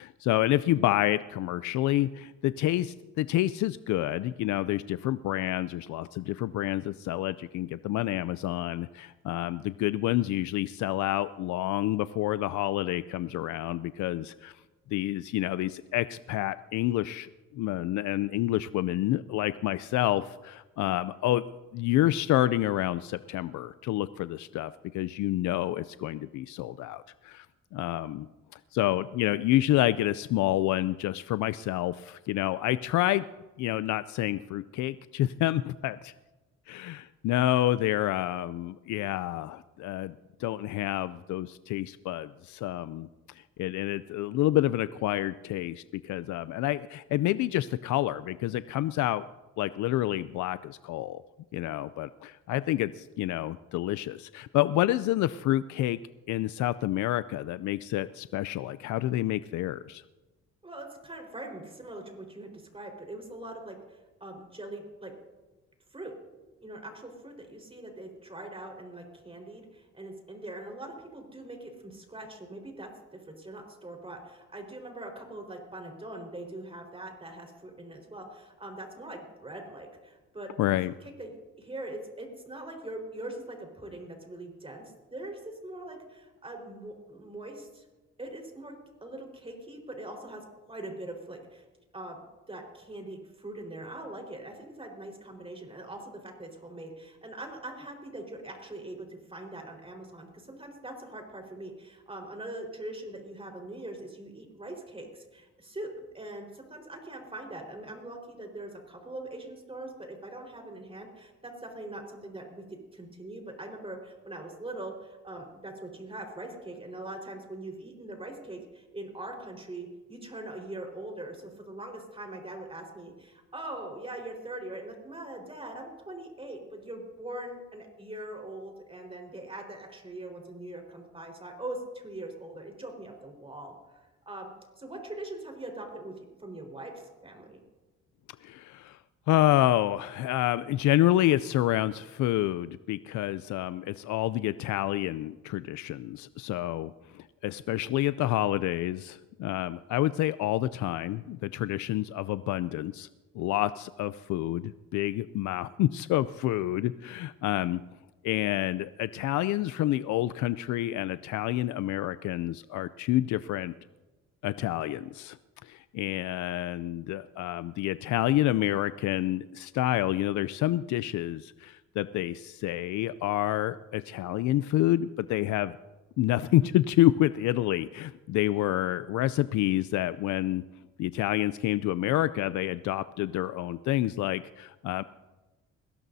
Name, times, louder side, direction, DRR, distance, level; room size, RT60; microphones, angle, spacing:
voice 1, 0.0-14.6 14.9-21.4 21.7-27.5 27.7-28.3 28.5-33.2 33.6-36.1 36.7-40.1 40.4-49.2 49.6-51.2 51.5-56.0 56.3-60.0 80.6-80.9 138.4-139.0 139.3-153.1 153.4-157.8 158.2-163.7 164.4-165.4 165.6-175.7 176.2-180.6 181.0-185.0, left 14 dB, 75° left, 15 dB, 0.4 m, -28 dB
voice 2, 60.6-65.1 65.9-66.1 66.6-80.5 81.0-84.8 85.1-87.8 88.2-88.7 89.0-91.6 91.9-92.2 92.5-105.9 106.1-112.6 112.9-134.0 134.3-134.5 134.8-136.1 136.4-137.6, right 1 dB, 20° right, 2 dB, 4.5 m, -42 dB
22.0 x 16.5 x 2.7 m, 1.1 s
cardioid pair, 90°, 30 cm